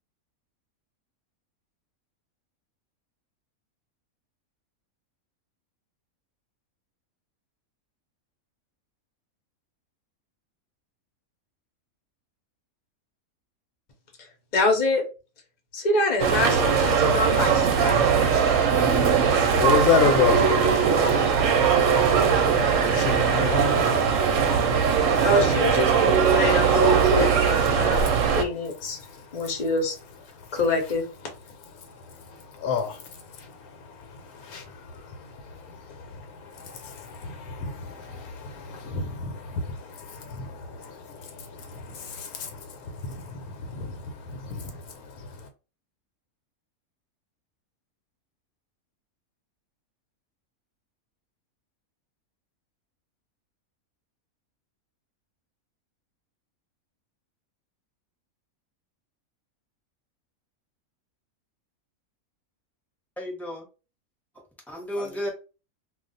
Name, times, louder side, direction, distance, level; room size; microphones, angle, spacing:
voice 1, 14.5-15.0 15.7-18.5 25.2-29.0 29.3-29.9 30.5-31.0, left 2 dB, 40° left, 0.6 m, -26 dB
sound 1, 16.2-28.4, right 6 dB, 70° right, 0.9 m, -20 dB
voice 2, 19.2-25.3 26.2-26.4 27.7-29.7 30.3-30.9 31.5-45.5, left 6 dB, 80° left, 1.1 m, -32 dB
voice 3, 63.2-63.7 64.7-65.3, equal, ahead, 0.8 m, -32 dB
2.3 x 2.3 x 3.9 m
omnidirectional pair, 1.5 m